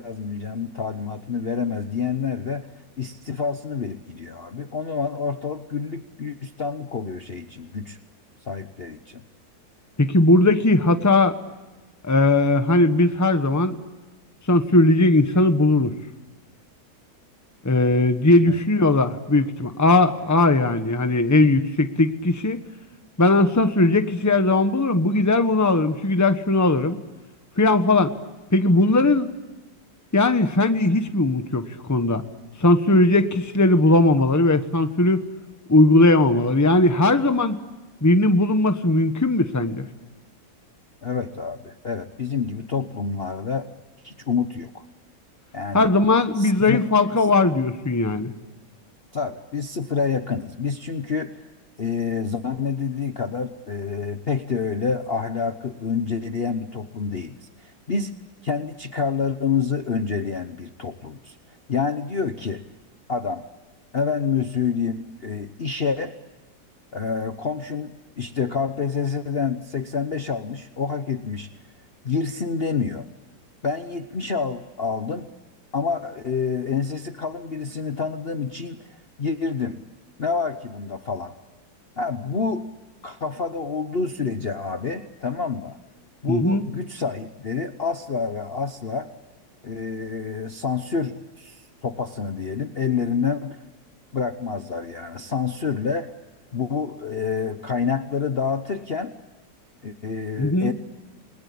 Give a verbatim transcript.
yazmayacağım talimatını veremez diyenler de istifasını verip gidiyor abi. O zaman ortalık güllük gülistanlık oluyor şey için, güç sahipleri için. Peki buradaki hata e, hani biz her zaman sansürleyecek insanı buluruz e, diye düşünüyorlar büyük ihtimal. A, A yani hani en yüksekteki kişi, ben sansürleyecek kişi her zaman bulurum. Bu gider bunu alırım, şu gider şunu alırım filan falan. Peki bunların yani sence hiç mi umut yok şu konuda? Sansürleyecek kişileri bulamamaları ve sansürü uygulayamamaları. Yani her zaman birinin bulunması mümkün mü sence? Evet abi. Evet. Bizim gibi toplumlarda hiç umut yok. Yani her zaman bir zayıf halka var diyorsun yani. Tabii. Biz sıfıra yakınız. Biz çünkü e, zannedildiği kadar e, pek de öyle ahlakı önceleyen bir toplum değiliz. Biz kendi çıkarlarımızı önceleyen bir toplumuz. Yani diyor ki adam, efendime söyleyeyim, e, işe e, komşum işte K P S S'den seksen beş almış, o hak etmiş, girsin demiyor. Ben yetmiş al, aldım ama e, ensesi kalın birisini tanıdığım için girdim. Ne var ki bunda falan. Ha, bu kafada olduğu sürece abi, tamam mı? Bu, hı hı. bu güç sahipleri asla ve asla e, sansür sopasını diyelim ellerinden bırakmazlar yani. Sansürle bu e, kaynakları dağıtırken e, hı hı.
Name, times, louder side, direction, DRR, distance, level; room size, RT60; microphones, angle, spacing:
voice 1, 0.0-8.0 8.4-9.2 18.5-18.6 41.0-43.7 44.0-44.8 45.5-45.9 46.3-46.9 47.2-47.3 49.1-51.4 51.8-58.2 58.4-61.4 61.7-62.6 63.1-63.5 63.9-66.2 66.9-71.5 72.0-73.1 73.6-75.3 75.7-79.8 80.2-81.3 82.0-82.7 83.0-85.8 86.2-89.1 89.6-93.6 94.1-96.1 96.5-99.1 99.8-100.7, left 5 dB, 40° left, 8 dB, 1.0 m, -28 dB
voice 2, 10.0-11.3 12.0-13.8 14.5-15.9 17.6-22.6 23.2-27.0 27.6-28.1 28.5-29.3 30.1-32.2 32.6-35.3 35.7-37.6 38.0-39.8 45.7-48.3 86.3-86.6 100.4-100.7, left 2 dB, 10° left, 8 dB, 1.1 m, -18 dB
29.0 x 21.5 x 8.6 m, 1.2 s
omnidirectional pair, 1.9 m